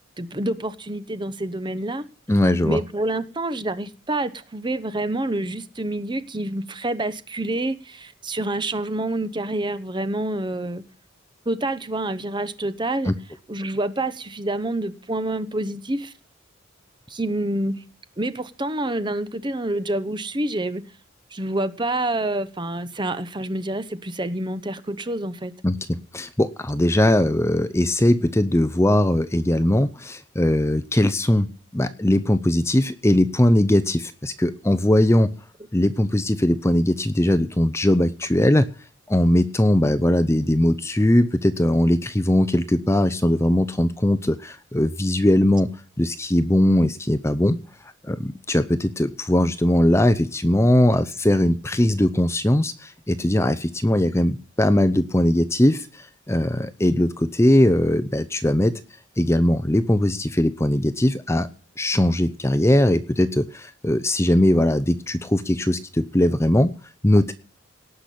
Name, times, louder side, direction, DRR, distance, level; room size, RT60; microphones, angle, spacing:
voice 1, 0.2-2.1 2.6-10.8 11.5-13.1 13.5-16.1 17.1-17.8 18.2-20.9 21.3-25.5, right 1 dB, 25° right, 12 dB, 0.9 m, -27 dB
voice 2, 2.3-2.8 13.1-13.2 25.6-25.8 26.1-31.5 31.7-35.3 35.7-38.7 39.1-45.7 46.0-47.6 48.0-55.9 56.3-58.7 59.2-61.5 61.8-66.7 67.0-67.3, left 1 dB, 15° left, 12 dB, 0.7 m, -20 dB
18.0 x 6.0 x 8.4 m, 0.37 s
head